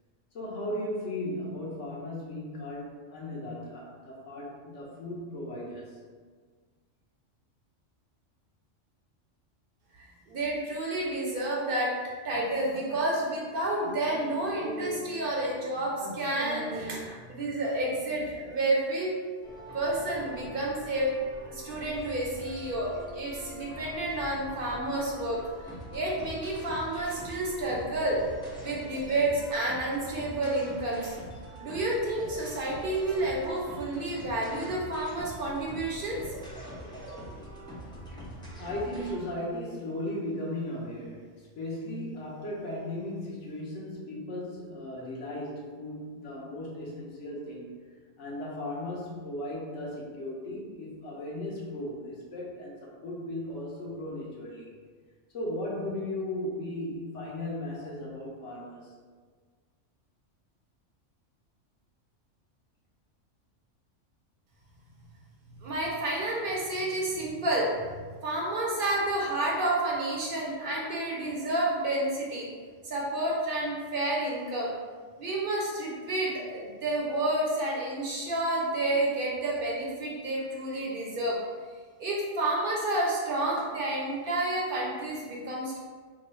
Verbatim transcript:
So, how do you feel about farmers being called annadata, the, fat, the food providers? They truly deserve that title because without them, no industry or a jobs can res- exist. Every person becomes a student to a C E O. It's dependent on farmers' work. Yet many farmers still struggle with debates and unstable incomes. Do you think society will ever fully value the farmers' contributions? I think society is slowly becoming aware, especially after pandemic situations. People uh, realized food the most essential thing, and the farmers provide the security. If awareness grow, respect and support will also grow naturally. So, what would you be final message about farmers? My final message is simple. Farmers are the heart of a nation and they deserve density, support, and fair income. We must repeat their words and ensure they get the benefit they truly deserve. If farmers are strong, the entire country becomes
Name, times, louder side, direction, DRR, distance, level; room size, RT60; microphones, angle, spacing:
voice 1, 0.3-6.0 38.6-47.7 48.2-54.7 55.3-58.9, left 1 dB, 70° left, -4 dB, 1.0 m, -36 dB
voice 2, 10.0-11.9 12.2-19.1 19.7-21.1 21.5-25.4 25.9-28.2 28.6-31.1 31.6-36.2 65.6-68.0 68.2-72.5 72.8-74.7 75.2-81.4 82.0-85.8, right 1 dB, 50° right, -4 dB, 0.9 m, -30 dB
sound 1, 19.4-39.2, right 1 dB, 5° left, 0.5 m, -44 dB
3.0 x 2.3 x 4.0 m, 1.6 s
omnidirectional pair, 1.3 m